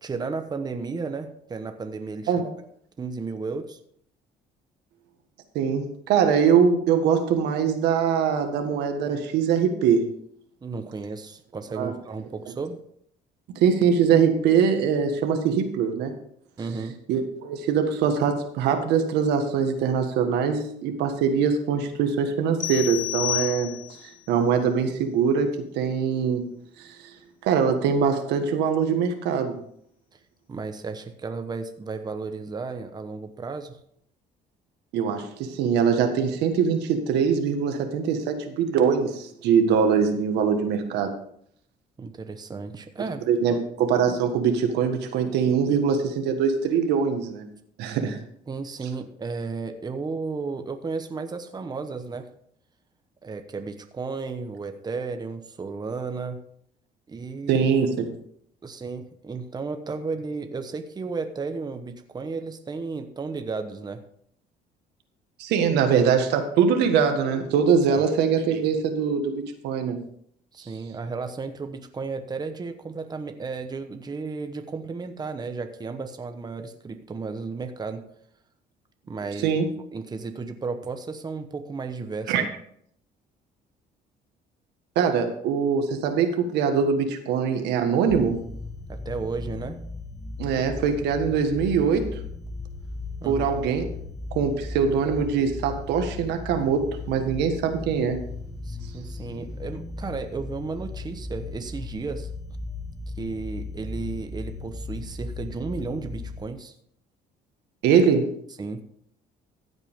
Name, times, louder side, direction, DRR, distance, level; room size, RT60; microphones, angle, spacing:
voice 1, 0.0-2.5 3.0-3.8 10.6-12.8 16.6-17.0 30.5-33.8 42.0-43.2 43.5-43.6 48.5-52.3 53.2-56.4 57.1-57.7 58.6-64.0 68.0-68.1 70.5-78.0 79.1-79.5 79.9-82.5 88.9-89.8 93.2-93.5 98.6-102.3 103.2-106.7 108.6-108.8, right 4 dB, 25° right, 7 dB, 1.0 m, -33 dB
voice 2, 5.5-10.1 11.7-11.9 13.5-16.1 17.1-23.7 24.3-26.4 26.8-26.9 27.4-29.6 34.9-41.1 43.3-47.5 47.8-48.2 57.5-58.0 65.4-70.0 79.4-79.7 82.3-82.4 84.9-88.4 90.4-92.1 93.2-93.8 94.3-98.2 107.8-108.3, right 6 dB, 85° right, 6 dB, 1.6 m, -22 dB
sound 1, 22.6-24.1, left 16 dB, 50° left, 1.1 m, -30 dB
sound 2, 88.1-106.4, left 3 dB, 20° left, 1.7 m, -37 dB
14.5 x 8.2 x 3.7 m, 0.67 s
cardioid pair, 110°, 17 cm